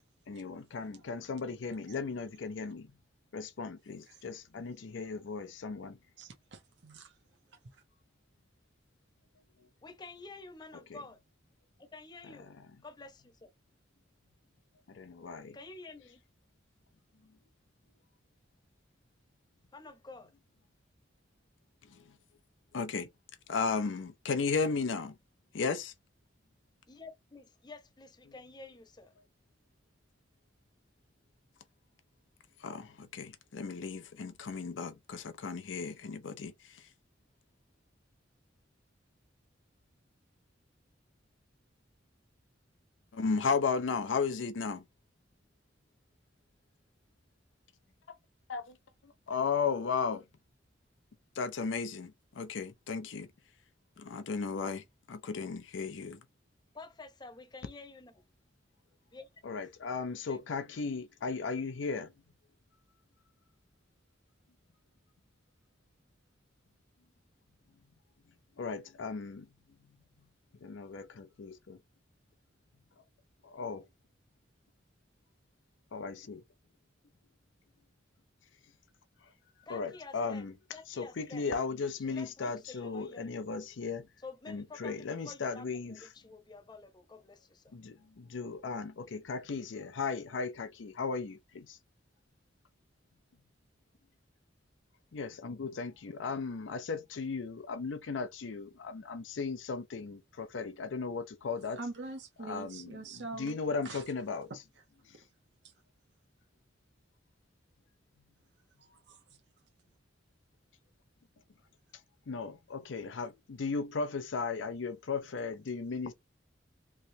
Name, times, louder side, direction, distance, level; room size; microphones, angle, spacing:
voice 1, 0.3-2.9 3.3-6.0 12.2-12.3 14.9-15.6 21.8-22.2 22.7-23.1 23.5-25.2 25.5-25.9 32.6-36.9 43.1-44.8 48.5-48.8 49.0-50.2 51.3-53.3 54.0-56.2 59.4-62.1 68.6-69.5 70.6-71.8 73.0-73.1 73.4-73.8 75.9-76.4 79.2-79.3 79.7-80.5 80.9-84.1 84.5-86.1 87.7-91.8 95.1-101.8 102.4-104.5 105.0-105.2 111.9-116.1, left 4 dB, 85° left, 0.5 m, -36 dB
voice 2, 6.2-7.2 7.5-7.8 101.8-103.6 103.8-104.0 104.5-104.6 105.6-105.7 108.8-109.2, right 3 dB, 65° right, 0.8 m, -44 dB
voice 3, 9.8-11.2 11.8-13.5 15.5-16.2 19.7-20.3 26.9-29.1 56.7-58.2 59.1-59.3 60.3-60.4 79.6-80.4 80.7-81.4 82.0-83.3 84.2-87.8, left 3 dB, 25° left, 0.5 m, -50 dB
3.2 x 2.8 x 2.6 m
head